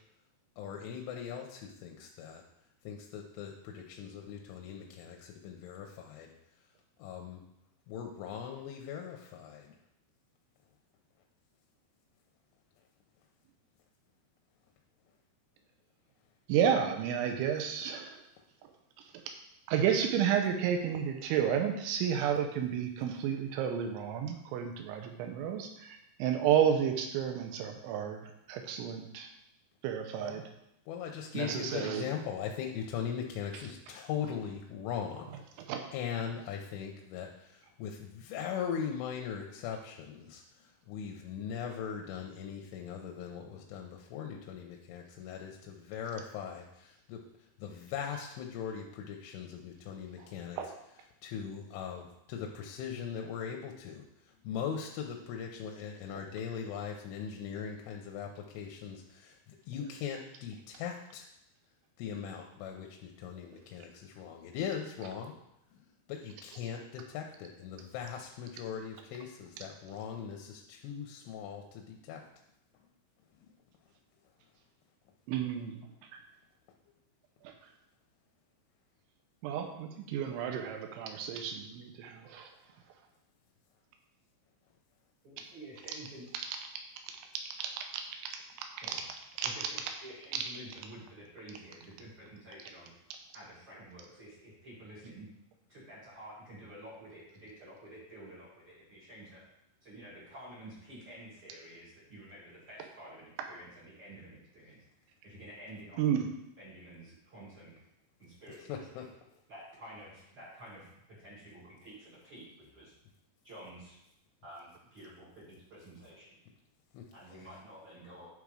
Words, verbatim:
or anybody else who thinks that, thinks that the predictions of Newtonian mechanics that have been verified um, were wrongly verified. Yeah, I mean, I guess, I guess you can have your cake and eat it too. I don't see how it can be completely, totally wrong, according to Roger Penrose. And all of the experiments are, are excellent, verified. Well, I just gave you an example. I think Newtonian mechanics is totally wrong. And I think that with very minor exceptions, we've never done anything other than what was done before Newtonian mechanics, and that is to verify the, the vast majority of predictions of Newtonian mechanics to, uh, to the precision that we're able to. Most of the prediction in, in our daily lives and engineering kinds of applications, you can't detect the amount by which Newtonian mechanics is wrong. It is wrong, but you can't detect it. In the vast majority of cases, that wrongness is too small to detect. Mm. Well, I think you and Roger have a conversation you need to have. People listening took that to heart and can do a lot with it, predict a lot with it, build a lot with it. It'd be a shame to, so you know, the Kahneman's peak end theory is that you remember the best part of an experience and the end of an experience. If you're going to end it on mm. Benjamin's quantum conspiracy, that kind of that kind of potentially will compete for the peak, which was John's um, beautiful physics presentation, and we might not then go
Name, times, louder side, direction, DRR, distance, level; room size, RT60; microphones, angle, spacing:
voice 1, 0.6-2.4 2.9-6.3 7.0-7.4 7.9-9.7 30.2-30.3 30.9-35.3 35.9-37.5 37.8-40.4 40.9-47.2 47.6-50.6 51.2-54.0 54.4-59.3 59.7-61.2 62.0-65.3 66.1-72.2 108.7-109.0 116.9-117.0, left 7 dB, 90° left, 2 dB, 3.2 m, -40 dB
voice 2, 16.5-18.2 19.7-29.3 29.8-30.4 31.3-32.1 33.5-33.7 35.6-35.8 48.1-48.2 50.2-50.3 50.6-50.7 69.6-69.7 75.3-75.9 77.4-77.5 79.4-82.5 87.6-88.3 88.6-89.0 89.4-89.5 106.0-106.3, right 8 dB, 85° right, 4 dB, 3.1 m, -31 dB
voice 3, 85.2-86.2 88.8-89.0 89.4-92.9 93.3-95.3 95.7-99.4 99.8-104.8 105.2-106.2 106.6-107.7 108.2-109.1 109.5-112.9 113.4-114.0 114.4-116.4 117.1-118.3, right 1 dB, 55° right, -8 dB, 1.3 m, -50 dB
10.5 x 3.6 x 4.8 m, 0.82 s
omnidirectional pair, 5.4 m